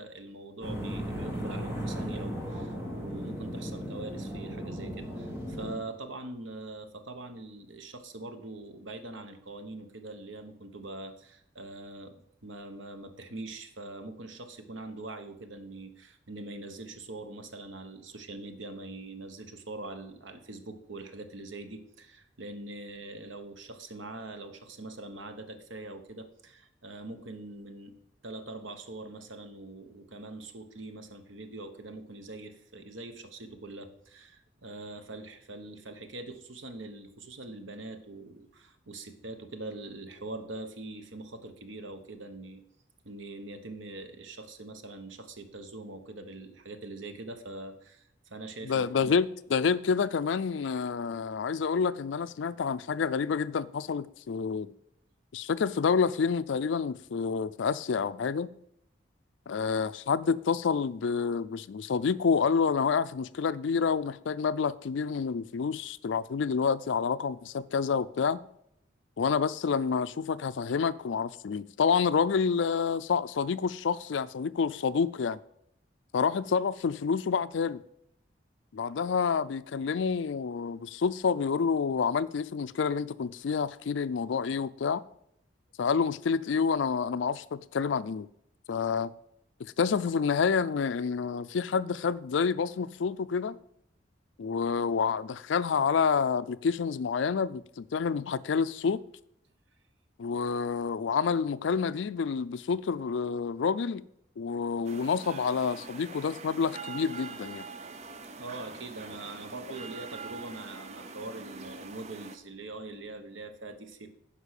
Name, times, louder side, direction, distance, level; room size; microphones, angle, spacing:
voice 1, 0.0-42.6 43.0-49.1 107.9-108.0 108.4-114.1, right 2 dB, 85° right, 1.1 m, -43 dB
sound 1, 0.6-5.8, equal, 15° right, 1.7 m, -36 dB
voice 2, 48.6-54.7 55.3-58.5 59.5-68.4 69.2-75.4 76.1-77.8 78.7-85.0 85.8-88.3 88.7-89.1 89.6-93.6 94.4-99.0 100.2-104.0 104.4-107.7, left 5 dB, 75° left, 0.4 m, -28 dB
sound 2, 104.8-112.4, right 4 dB, 35° right, 0.6 m, -44 dB
10.0 x 5.4 x 6.5 m
head